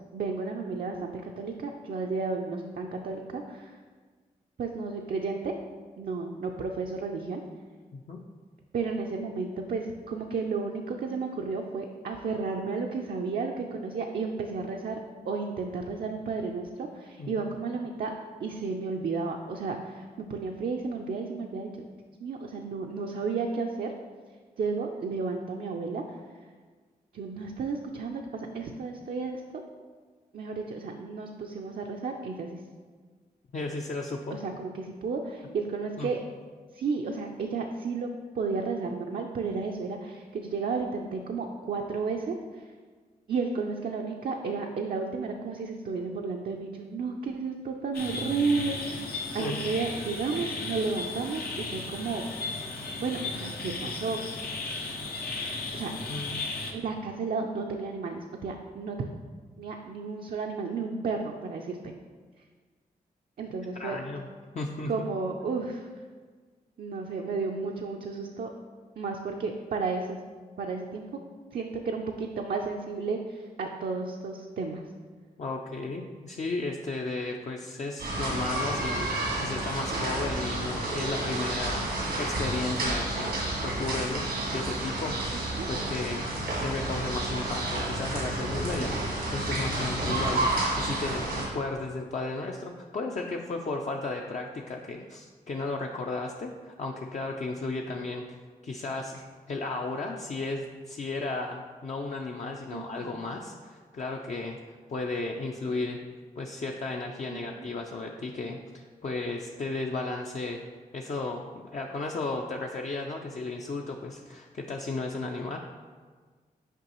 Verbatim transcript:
Vengo de una familia bastante católica. Yo a día de hoy no soy tan católica, pues no soy creyente, no, no profeso religión, Ujú. pero en ese momento pues como que lo único que se me ocurrió fue aferrarme a lo que sabía, a lo que conocía y empecé a rezar o intentar rezar un Padre Nuestro. Iba Ujú. como a la mitad y se me olvidaba, o sea, me ponía fría y se me olvidaba y se me olvidaba y yo, Dios mío, o sea, no, no sabía qué hacer. Llego, levanto a mi abuela, yo, ¿no estás escuchando que pasa esto, esto y esto? Mejor dicho, o sea, nos pusimos a rezar, ella sí, s- Ella sí se lo o supo. sea, como que sí pudo, y el colmo es Mm. que sí, o sea, ella sí lo podía rezar normal, pero era eso, era que yo llegaba, lo intenté como cuatro veces, y el colmo es que la única era, en la última era como si se estuviesen burlando de mí, yo, no, ¿qué es esto tan horrible? Al otro día llegamos, nos levantamos, y fue como, bueno, o sea, ¿qué pasó? O sea, la casa al lado no tenía animales, no tenía, no tenía ni un solo animal, ni un perro, para decirte. Entonces fue Extraño. como, uff, no sé, me dio mucho, mucho susto, más porque para ese, para ese tiempo siento que era un poquito más sensible a todos estos temas. Ok, sí, este de pues es normal, ¿no? Si, si se está más joven y, y es la primera experiencia que, que ocurre, ¿no? De ese tipo, Ujú. pues que siempre causa más impacto. Quizás a la segunda ya estés más tranquila y, y si te acuerdes del Padre Nuestro. Puede ser que fue por falta de práctica que, que no lo recordaste, aunque claro que influye también quizás el aura, si es, si era no un animal, sino algo más. Claro que puede influir pues cierta energía negativa sobre ti que pues te desbalance. Eso, eh, con eso te referías, ¿no? Que si le insulto, pues, ¿qué tal si no es un animal?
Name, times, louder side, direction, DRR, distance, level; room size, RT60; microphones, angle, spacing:
voice 1, 0.1-3.7 4.6-5.5 6.0-7.4 8.7-15.0 15.3-18.1 18.4-21.7 22.2-23.9 24.6-26.2 27.1-29.6 30.3-32.6 34.3-36.2 36.7-38.1 38.3-42.6 43.3-52.2 53.0-54.7 55.7-55.9 56.7-59.1 59.6-61.9 63.4-64.0 64.9-65.9 66.8-68.5 69.0-70.2 70.6-71.0 71.5-74.8 85.3-85.7 88.8-89.1 102.7-103.3 107.3-107.7, right 4 dB, 65° right, 2 dB, 0.5 m, -33 dB
voice 2, 33.5-34.4 36.0-36.1 49.4-49.6 56.1-56.4 63.8-64.2 64.5-64.9 75.4-79.1 79.3-86.2 86.6-90.5 90.8-98.4 98.6-99.2 99.5-104.6 104.9-106.0 106.4-110.6 110.9-115.6, left 3 dB, 50° left, 1 dB, 0.5 m, -34 dB
sound 1, 47.9-56.7, left 3 dB, 75° left, 0.8 m, -35 dB
sound 2, 78.0-91.5, right 1 dB, 85° right, 1.5 m, -30 dB
6.7 x 4.7 x 3.0 m, 1.5 s
cardioid pair, 50°, 16 cm